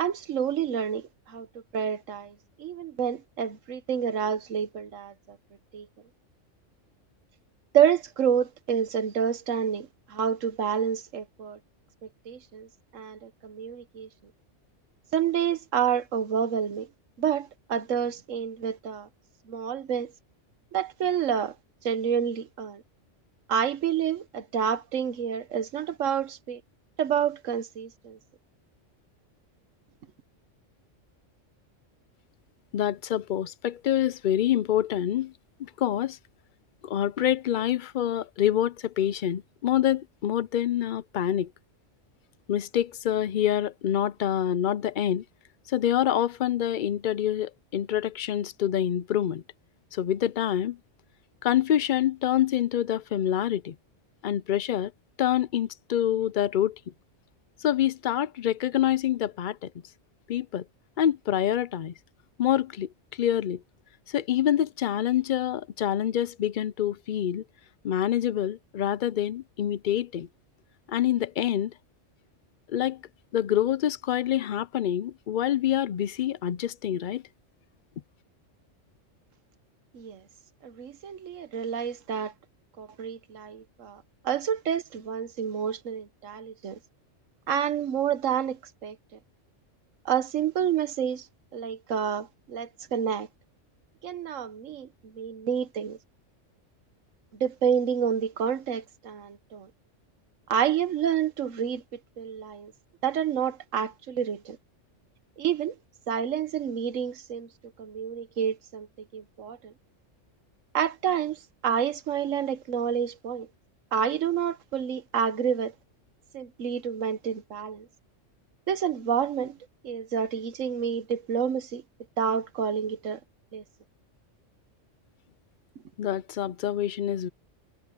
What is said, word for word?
I'm slowly learning how to prioritize even when everything arrives labeled as a critical. There is growth is understanding how to balance effort, expectations, and uh, communication. Some days are overwhelming, but others end with a small wins that feel uh, genuinely earned. I believe adapting here is not about speed, but about consistency. That's a perspective is very important because corporate life uh, rewards a patient more than more than uh, panic. Mistakes uh, here not uh, not the end, so they are often the introdu- introductions to the improvement. So with the time, confusion turns into the familiarity, and pressure turn into the routine. So we start recognizing the patterns, people, and prioritize more cle- clearly. So even the challenger challenges begin to feel manageable rather than imitating. And in the end, like the growth is quietly happening while we are busy adjusting, right? Yes, recently I realized that corporate life uh, also tests one's emotional intelligence and more than expected. A simple message like uh, let's connect can uh, mean many things depending on the context and tone. I have learned to read between lines that are not actually written. Even silence in meetings seems to communicate something important. At times, I smile and acknowledge points I do not fully agree with simply to maintain balance. This environment is uh, teaching me diplomacy without calling it a lesson. That's observation is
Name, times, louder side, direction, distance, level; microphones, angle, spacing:
voice 1, 0.0-1.5 1.7-5.4 5.7-5.9 7.7-11.6 12.3-12.7 12.9-14.1 15.1-16.9 17.2-19.1 19.5-20.1 20.7-21.5 21.8-22.8 23.5-26.6 27.0-28.2 79.9-80.2 80.6-82.3 82.8-86.8 87.5-89.0 90.0-91.3 91.5-93.3 94.0-96.0 97.4-99.7 100.5-102.7 103.0-104.6 105.4-105.7 106.1-107.5 107.8-108.9 109.1-109.7 110.7-113.5 113.9-115.7 116.3-117.9 118.7-119.6 119.8-121.8 122.2-123.2 123.5-123.6, right 8 dB, 90° right, 1.4 m, -28 dB
voice 2, 32.7-35.3 35.6-36.2 36.8-41.5 42.5-45.2 45.7-49.4 49.9-50.8 51.4-53.8 54.2-54.9 55.2-56.8 57.6-59.7 60.3-60.6 61.0-61.9 62.4-62.9 63.2-63.6 64.1-67.4 67.8-70.3 70.9-71.7 72.7-73.0 73.3-77.2 126.0-127.3, left 11 dB, 55° left, 0.6 m, -26 dB
omnidirectional pair, 1.3 m